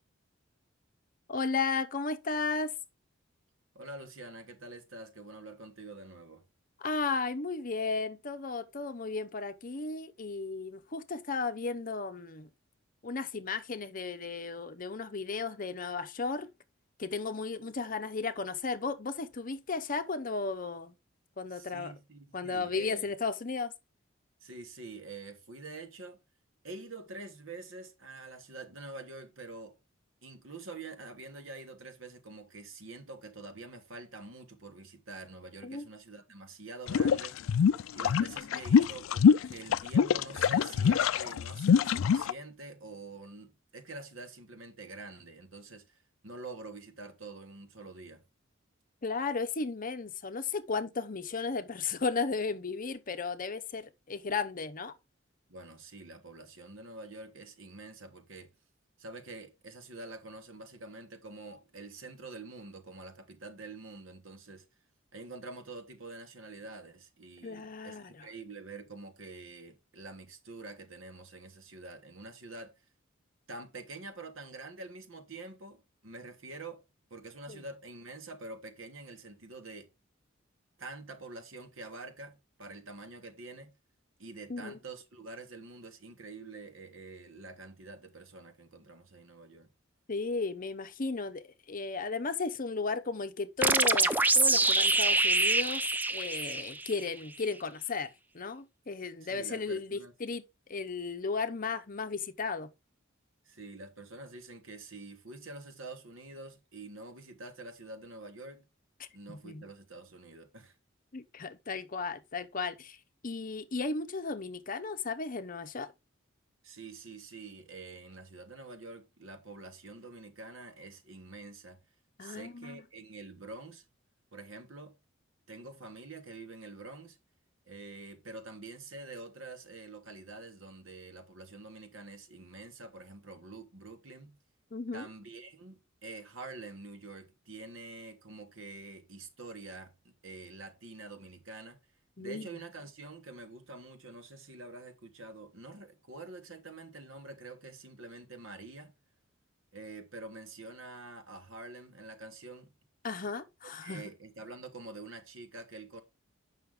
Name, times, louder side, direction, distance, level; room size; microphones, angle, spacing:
voice 1, 1.3-2.7 6.8-12.5 13.0-16.5 17.0-20.9 21.4-21.9 22.3-23.7 35.6-35.8 38.2-38.6 49.0-55.0 67.4-68.3 77.5-77.6 84.5-84.8 90.1-95.8 96.1-100.4 100.7-102.7 109.0-109.7 111.1-113.0 113.2-115.9 122.2-122.8 134.7-135.1 142.2-142.5 153.0-154.0, left 4 dB, 45° left, 0.8 m, -35 dB
voice 2, 3.7-6.4 21.5-23.1 24.4-26.2 26.6-29.8 30.2-37.4 37.9-48.2 55.5-58.5 59.0-64.6 65.1-72.7 73.5-76.8 77.1-79.9 80.8-83.7 84.2-89.7 99.3-100.1 103.4-108.6 109.1-110.8 116.6-121.8 122.2-123.8 124.3-124.9 125.5-127.2 127.7-134.4 134.9-141.8 142.2-148.9 149.7-152.7 153.6-156.0, right 3 dB, 85° right, 1.4 m, -46 dB
sound 1, 36.9-42.3, left 7 dB, 85° left, 0.3 m, -24 dB
sound 2, 93.6-97.1, right 2 dB, 10° right, 0.4 m, -25 dB
7.6 x 5.7 x 3.6 m
head